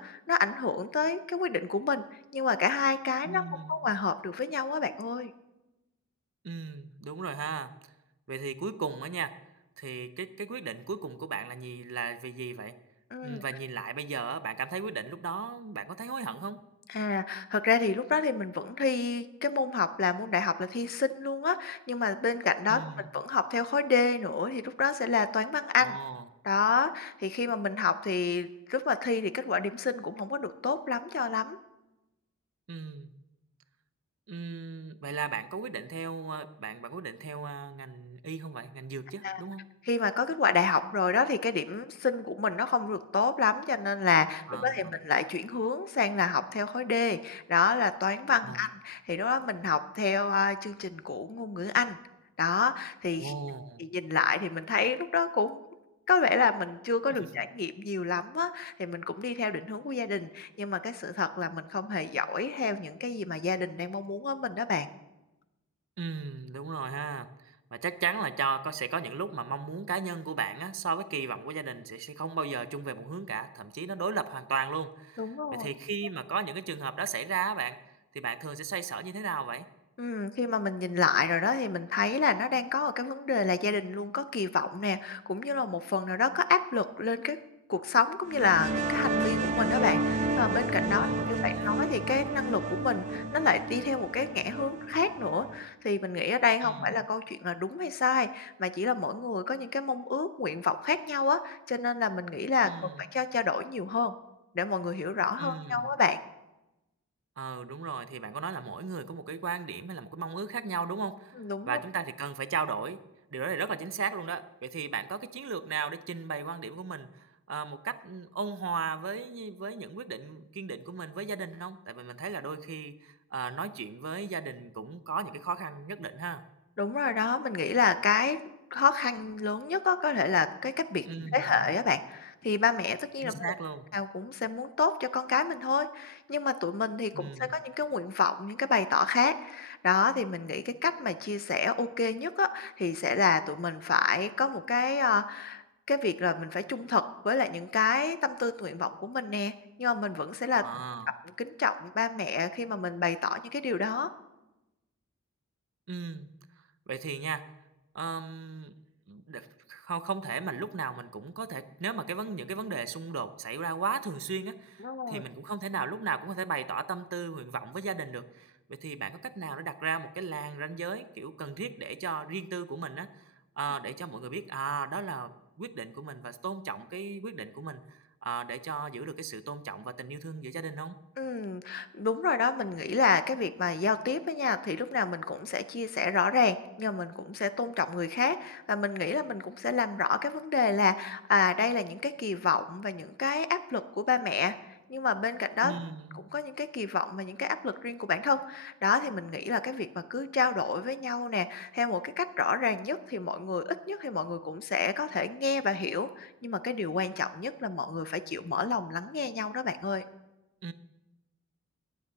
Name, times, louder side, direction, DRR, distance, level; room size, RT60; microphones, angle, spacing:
voice 1, 0.0-2.0 2.3-3.4 3.7-5.3 13.1-13.4 16.9-26.0 26.4-31.6 39.2-39.4 39.8-52.0 52.4-53.3 53.8-55.6 56.1-64.9 75.2-75.7 80.0-87.4 87.7-104.1 104.5-106.2 111.4-111.8 126.8-128.4 128.7-133.5 133.9-145.6 145.9-149.5 149.8-150.6 151.1-154.1 164.8-165.2 181.2-194.5 194.9-195.7 196.1-210.0, left 5 dB, 45° left, 14 dB, 0.5 m, -29 dB
voice 2, 3.3-3.7 6.4-7.7 8.3-9.3 9.8-12.7 13.2-16.6 22.7-23.1 25.8-26.2 32.7-33.1 34.3-39.6 44.5-44.9 48.4-48.6 53.2-53.8 66.0-67.3 67.7-77.8 78.1-79.7 90.9-91.7 96.6-96.9 102.7-103.0 105.4-105.9 107.4-111.4 111.7-113.0 113.3-117.1 117.5-126.4 131.0-131.5 133.2-133.8 137.1-137.5 150.6-151.1 155.9-156.3 156.9-157.4 157.9-158.7 159.1-173.2 173.6-175.3 175.6-180.9 195.6-196.2 210.6-210.7, right 5 dB, 65° right, 13 dB, 0.6 m, -35 dB
sound 1, 88.3-95.6, right 2 dB, 35° right, 0.7 m, -31 dB
19.5 x 7.5 x 4.0 m, 0.93 s
head